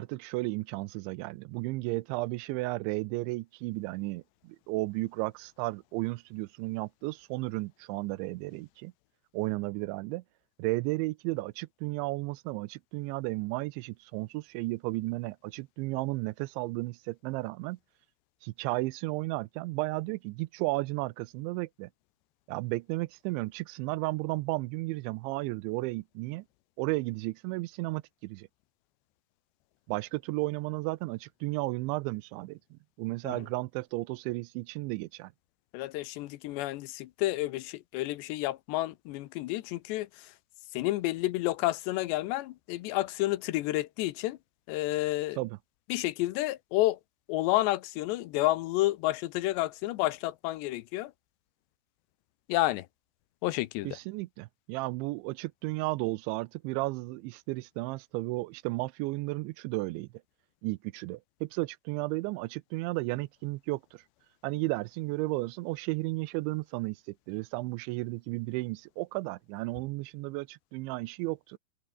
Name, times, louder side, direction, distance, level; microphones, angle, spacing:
voice 1, 0.0-8.9 9.3-10.2 10.6-17.8 18.4-21.9 22.5-26.4 26.8-28.5 29.9-35.3 45.4-45.6 53.8-60.1 60.6-64.0 64.4-71.6, right 22 dB, 90° right, 3.0 m, -34 dB
voice 2, 35.7-40.1 40.7-44.4 44.7-45.4 45.9-47.0 47.3-51.1 52.5-52.9 53.4-54.0, left 17 dB, 80° left, 3.0 m, -30 dB
omnidirectional pair, 5.2 m